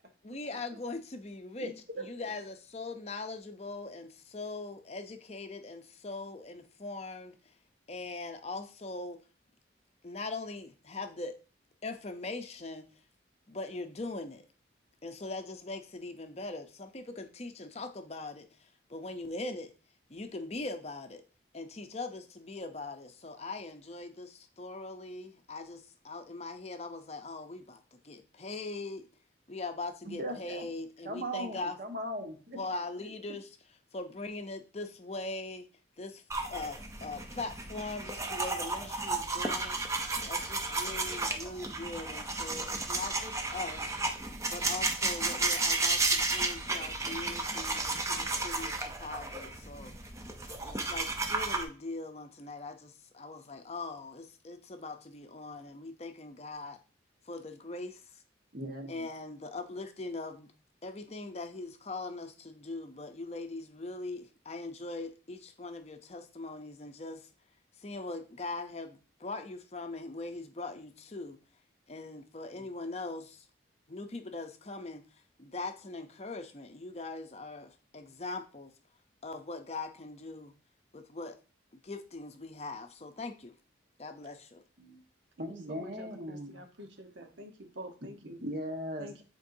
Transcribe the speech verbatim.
We are going to be rich. You guys are so knowledgeable and so educated and so informed, and also not only have the information, but you're doing it. And so that just makes it even better. Some people can teach and talk about it, but when you're in it, you can be about it and teach others to be about it. So I enjoyed this thoroughly. I just, out in my head, I was like, oh, we about to get paid. We are about to get paid. And we Come thank on, God come on. for our leaders for bringing it this way, this uh, uh, platform, just the way the ministry is doing. That's just really, really good. And so it's not just us, but also what we're about to bring to our community and to the city of Chicago. So it's like sealing the deal on tonight. I just, I was like, oh, it's it's about to be on, and we thanking God for the grace Yeah. and the uplifting of everything that He's calling us to do. But you ladies, really, I enjoyed each one of your testimonies and just seeing what God had brought you from and where He's brought you to. And for anyone else, new people that's coming, that's an encouragement. You guys are examples of what God can do with what giftings we have. So thank you. God bless you. Thank you so much, Elder Christie. I appreciate that. Thank you both. Thank you. Yes. Thank you.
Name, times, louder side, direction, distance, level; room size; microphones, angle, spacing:
voice 1, 0.2-7.4 7.9-9.2 10.0-11.3 11.8-12.9 13.5-14.4 15.0-19.7 20.1-21.2 21.5-29.1 29.5-31.8 32.5-35.7 36.0-39.8 40.2-44.0 44.5-50.1 50.6-56.8 57.2-58.2 58.9-60.5 60.8-67.3 67.8-71.4 71.9-73.5 73.9-75.0 75.4-78.7 79.2-80.5 80.9-81.4 81.8-83.5 84.0-84.6, left 3 dB, 35° left, 0.6 m, -41 dB
voice 2, 1.6-2.0 30.0-30.7 31.0-32.6 58.5-59.1 84.8-85.0 85.4-86.6 88.4-89.2, equal, 50° right, 1.2 m, -38 dB
sound 1, 36.3-51.6, right 3 dB, 15° right, 0.6 m, -33 dB
voice 3, 85.7-88.4 89.0-89.2, right 1 dB, 75° right, 1.1 m, -47 dB
8.2 x 4.5 x 2.7 m
head